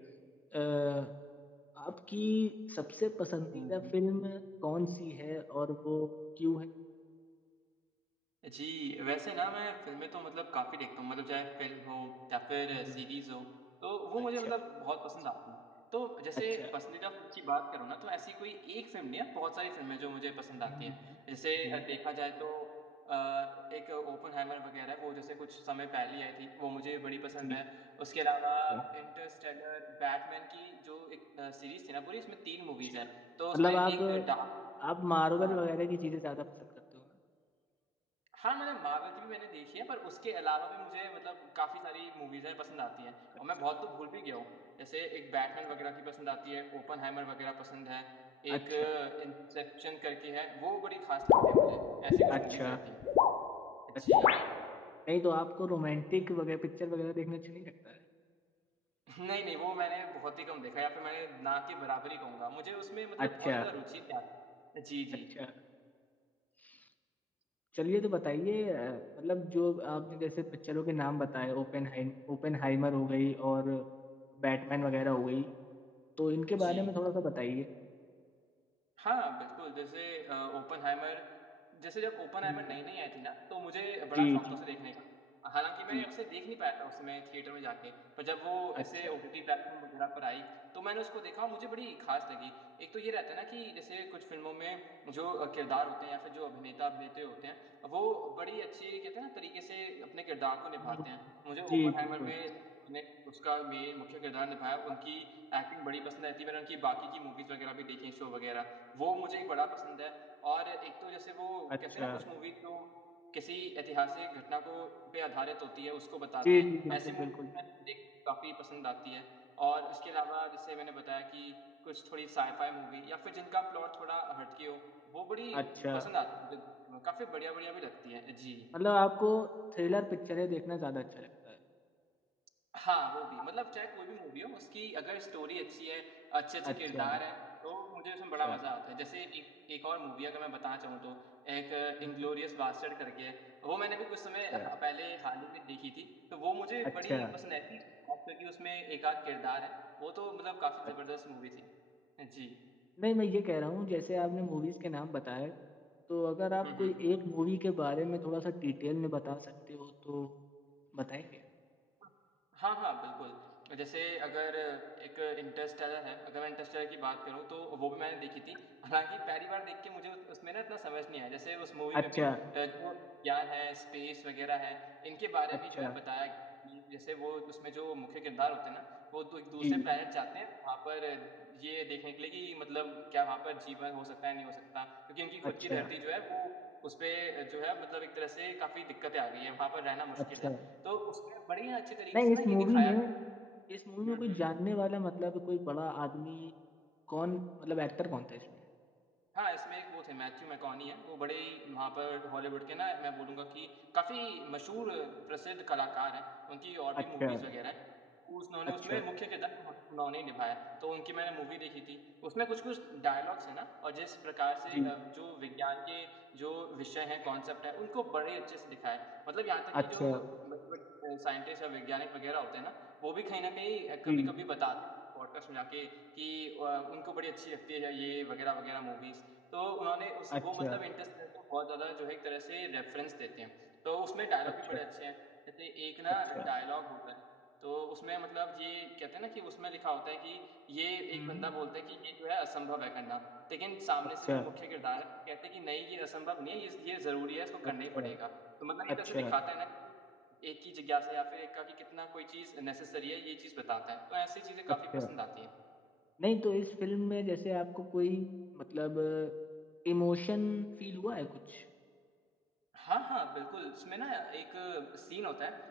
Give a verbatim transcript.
अ, आपकी सबसे हुँ, पसंदीदा हुँ। फ़िल्म कौन-सी है और वो क्यों है? जी, वैसे ना मैं फ़िल्में तो मतलब काफ़ी देखता हूँ, मतलब चाहे फ़िल्म हो या फिर हुँ, सीरीज़ हो, तो वो मुझे अच्छा, मतलब बहुत पसंद आती हैं। तो जैसे अच्छा। पसंदीदा फ़िल्म की बात करूँ ना, तो ऐसी कोई एक फ़िल्म नहीं है, बहुत सारी फ़िल्में जो मुझे पसंद आती हैं। हुँ, हुँ, जैसे अ, हुँ, देखा जाए तो अ, एक ओपेनहाइमर वग़ैरह, वो जैसे कुछ समय पहले ही आई थी, वो मुझे बड़ी पसंद जी, है। उसके अलावा अच्छा, इंटरस्टेलर, बैटमैन की जो एक अ, सीरीज़ थी ना पूरी, इसमें तीन मूवीज़ अच्छा। हैं, तो उसमें मतलब आप एक डार्क आप मार्वल हाँ। वग़ैरह की चीज़ें ज़्यादा पसंद करते हो ना? हाँ, मतलब मार्वल की भी मैंने देखी है, पर उसके अलावा भी मुझे मतलब काफ़ी सारी मूवीज़ हैं पसंद आती हैं और मैं अच्छा, बहुत तो भूल भी गया हूँ। जैसे एक बैटमैन वग़ैरह की पसंद आती है, ओपेनहाइमर वग़ैरह पसंद है, एक अच्छा, इंसेप्शन करके है, वो बड़ी ख़ास लगती है मुझे। ऐसी कुछ मूवीज़ अच्छा, रहती हैं। अच्छा। जी। नहीं तो आपको रोमांटिक वगैरह पिक्चर वगैरह देखना अच्छा नहीं लगता है? नहीं, नहीं, वो मैंने बहुत ही कम देखा है या फिर मैंने ना के बराबर ही कहूँगा। मुझे उसमें मतलब बहुत अच्छा, ज़्यादा रुचि नहीं आती। जी, जी। अच्छा। चलिए तो बताइए अ, मतलब जो आपने जैसे पिक्चरों के नाम बताए ओपेनहाइम ओपेनहाइमर हो गई और बैटमैन वगैरह हो गई, तो इनके बारे जी। में थोड़ा-सा बताइए? हाँ, बिल्कुल, जैसे अ, ओपेनहाइमर जैसे जब ओपेनहाइमर हुँ, नई-नई आई थी ना, तो मुझे बड़ा जी, शौक था जी, उसे देखने का। हालाँकि मैं जी। उसे देख नहीं पाया था उस समय थिएटर में जाके, पर जब वो ऐसे अच्छा, ओटीटी प्लेटफ़ॉर्म वगैरह पर आई, तो मैंने उसको देखा और मुझे बड़ी ख़ास लगी। एक तो ये रहता है ना कि जैसे कुछ फ़िल्मों में जो अ, किरदार होते हैं या फिर जो अभिनेता-अभिनेत्री होते हैं, वो बड़ी अच्छी कहते हैं ना तरीके से अपने किरदार को हुँ, निभाते हैं। मुझे जी, ओपेनहाइमर बिल्कुल। में उन्होंने उसका मेन मुख्य किरदार निभाया, उनकी एक्टिंग बड़ी पसंद आई थी। मैंने उनकी बाकी की मूवीज़ वगैरह भी देखी हैं, शो वगैरह। वो मुझे बड़ा पसंद है और एक तो जैसे वो कहते हैं ना अच्छा। कुछ मूवीज़ जो किसी ऐतिहासिक घटना को पे आधारित होती है, उसको बताती जी, हैं, जी, ऐसी बिल्कुल, मूवीज़ बिल्कुल। मुझे देखना काफ़ी पसंद आती है। और उसके अलावा जैसे मैंने बताया कि कुछ थोड़ी साइ-फाई मूवी या फिर जिनका प्लॉट थोड़ा हट के हो, वो बड़ी अच्छा, पसंद आती है मुझे देखने में, काफ़ी बढ़िया-बढ़िया भी लगती हैं। जी। मतलब आपको थ्रिलर पिक्चरें देखना ज़्यादा अच्छा लगता है। हाँ, वो भी मतलब चाहे कोई भी मूवी हो, उसकी अगर स्टोरी अच्छी है, अच्छे-अच्छे अच्छा, किरदार हैं, तो मुझे उसमें बड़ा अच्छा। मज़ा आता है। जैसे एक एक और मूवी अगर मैं बताना चाहूँ तो एक हुँ, इंग्लोरियस बास्टर्ड करके है, वो मैंने भी कुछ समय अच्छा, ह पहले हाल ही में देखी थी, तो वो मुझे बड़ी अच्छा, पसंद आई थी, ख़ास करके उसमें एक आध किरदार है, वो तो मतलब काफ़ी अच्छा। ज़बरदस्त मूवी थी। जी। नहीं, मैं ये कह रहा हूँ जैसे आपने मूवीज़ के नाम बताए, तो अगर आप हुँ, कोई हुँ। एक मूवी के बारे में थोड़ा-सा डिटेल में बता सकते हो तो बताएँगे? हाँ, हाँ, बिल्कुल। जैसे अगर एक इंटरस्टेलर है, अगर मैं इंटरस्टेलर की बात करूँ तो वो भी मैंने देखी थी। हालाँकि पहली बार देख के मुझे उस उसमें ना इतना समझ नहीं आया। जैसे उस मूवी में भी अच्छा, अ, जो विज्ञान है, स्पेस वग़ैरह है, इनके बारे में जो है अच्छा, बताया गया कि जैसे वो उसमें जो मुख्य किरदार होते हैं ना, वो दू एक दूसरे जी, प्लैनेट जाते हैं वहाँ पर ये देखने के लिए कि मतलब क्या वहाँ पर जीवन हो सकता है, नहीं हो सकता। क्योंकि उनकी खुद की अच्छा, धरती जो है वो उसपे जो है मतलब एक तरह से काफ़ी दिक्कतें आ गई हैं, वहाँ पर रहना मुश्किल है। अच्छा। तो उसमें बड़े अच्छे तरीके से नहीं, ना इस ये मूवी दिखाया में गया इस मूवी में हुँ, कोई हुँ। जानने वाला मतलब कोई बड़ा आदमी कौन मतलब एक्टर कौन था इसमें? हाँ, इसमें एक वो थे मैथ्यू मैकॉनी हैं, वो बड़े ही वहाँ पर हॉलीवुड के ना मैं बोलूँगा कि काफ़ी मशहूर प्रसिद्ध कलाकार हैं, उनकी और भी अच्छा, मूवीज़ वग़ैरह हैं। उस उन्होंने उसमें अच्छा, मुख्य किरदार उन्होंने उन्होंने ही निभाया, तो उनकी मैंने मूवी देखी थी। उसमें कुछ-कुछ डायलॉग्स हैं ना और जिस प्रकार से जी, अ, जो विज्ञान के जो विषय हैं, कॉन्सेप्ट है, उनको बड़े अच्छे से दिखाया है। मतलब यहाँ तक कि जो अच्छा, बड़े-बड़े अ, साइंटिस्ट या वैज्ञानिक वग़ैरह होते हैं ना, वो भी कहीं न कहीं अ, जी, कभी-कभी बताते हैं पॉडकास्ट में जाके कि अ, उनको बड़ी अच्छी लगती है ये वग़ैरह-वग़ैरह मूवीज़। तो उन्होंने उस वो अच्छा, मतलब इंटरस्टेलर को बहुत ज़्यादा जो है एक तरह से रेफ़रेंस देते हैं। तो उसमें डायलॉग भी अच्छा, बड़े अच्छे हैं। जैसे एक ना अच्छा, डायलॉग होता है, तो उसमें मतलब ये कहते हैं ना कि उसमें लिखा होता है कि ये एक हुँ, बंदा बोलता है कि ये जो है असंभव है करना। लेकिन सामने से जो अच्छा, मुख्य किरदार है, वो कहते हैं कि नहीं ये असंभव नहीं है, ये ये ज़रूरी है, इसको करना ही अच्छा, पड़ेगा। तो मतलब ये तरह से अच्छा, दिखाता है ना कि एक की जिज्ञासा या फिर एक का कि कितना कोई चीज़ नेसेसरी है, ये चीज़ बताता है। तो ऐसी चीज़ें काफ़ी अच्छा। पसंद आती हैं। नहीं तो इस फ़िल्म में जैसे आपको कोई मतलब इमोशन फ़ील हुआ है कुछ? हाँ, हाँ, बिल्कुल। इसमें ना एक सीन होता है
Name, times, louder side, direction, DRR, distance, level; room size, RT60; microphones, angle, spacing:
voice 1, 0.5-1.1 1.8-6.1 6.4-6.7 12.9-13.0 16.6-16.7 20.7-20.8 21.6-21.8 27.4-27.6 32.8-33.0 33.5-34.2 34.8-36.4 36.9-37.0 48.5-48.9 52.3-52.8 54.1-54.3 55.1-58.0 63.2-63.7 65.4-65.5 66.6-66.8 67.7-73.8 74.4-75.5 76.2-77.7 82.5-82.6 84.1-84.4 85.9-86.0 88.8-88.9 101.7-101.9 102.2-102.3 111.7-112.2 116.4-117.5 125.5-126.0 128.7-131.6 136.7-137.1 138.4-138.6 144.5-144.7 147.1-147.3 153.0-155.5 156.1-160.3 160.9-161.4 171.9-172.4 175.8-175.9 179.6-179.8 185.7-185.9 190.4-190.6 192.1-193.1 193.7-196.5 197.1-198.5 207.2-207.5 208.9-209.0 214.7-214.9 219.7-220.2 224.1-224.3 230.3-230.8 236.4-236.5 241.1-241.5 244.3-244.4 247.9-248.1 249.1-249.3 254.9-255.1 256.2-259.3 259.9-261.6, left 2 dB, 15° left, 10 dB, 0.4 m, -34 dB
voice 2, 3.5-3.9 8.4-13.4 13.8-15.6 15.9-22.7 23.1-34.5 35.4-35.6 38.3-43.1 43.4-44.4 44.8-48.0 48.4-53.0 54.0-54.3 59.1-64.2 64.7-65.3 76.6-76.9 79.0-81.2 81.7-85.1 85.4-90.4 90.7-92.5 92.8-94.8 95.0-97.5 97.8-101.2 101.4-102.5 102.9-105.2 105.5-108.6 108.9-110.1 110.4-112.9 113.3-116.6 116.9-118.0 118.3-119.2 119.6-121.5 121.8-124.8 125.1-126.6 126.9-128.6 132.7-136.0 136.3-137.3 137.6-139.4 139.7-141.1 141.4-143.3 143.6-147.8 148.1-149.7 150.0-151.7 152.2-152.5 156.6-156.9 162.0-162.1 162.5-163.3 163.7-168.6 168.8-172.2 172.5-172.9 173.2-174.8 175.0-176.3 176.6-178.8 179.1-186.5 186.8-190.5 190.8-192.9 194.0-194.4 199.3-203.7 203.9-206.2 206.5-207.7 208.2-216.1 216.3-219.0 219.3-219.6 219.9-222.7 223.0-224.7 225.1-225.9 226.2-229.2 229.5-233.5 233.8-235.1 235.6-237.2 237.6-240.4 240.7-243.2 243.5-248.3 248.6-249.9 250.4-251.7 251.9-255.5 262.7-265.5, right 4 dB, 60° right, 8 dB, 0.9 m, -40 dB
sound 1, 51.3-52.4 53.0-53.4 54.1-54.4, left 10 dB, 65° left, 0.5 m, -25 dB
14.0 x 5.4 x 8.1 m, 2.1 s
cardioid pair, 85°, 11 cm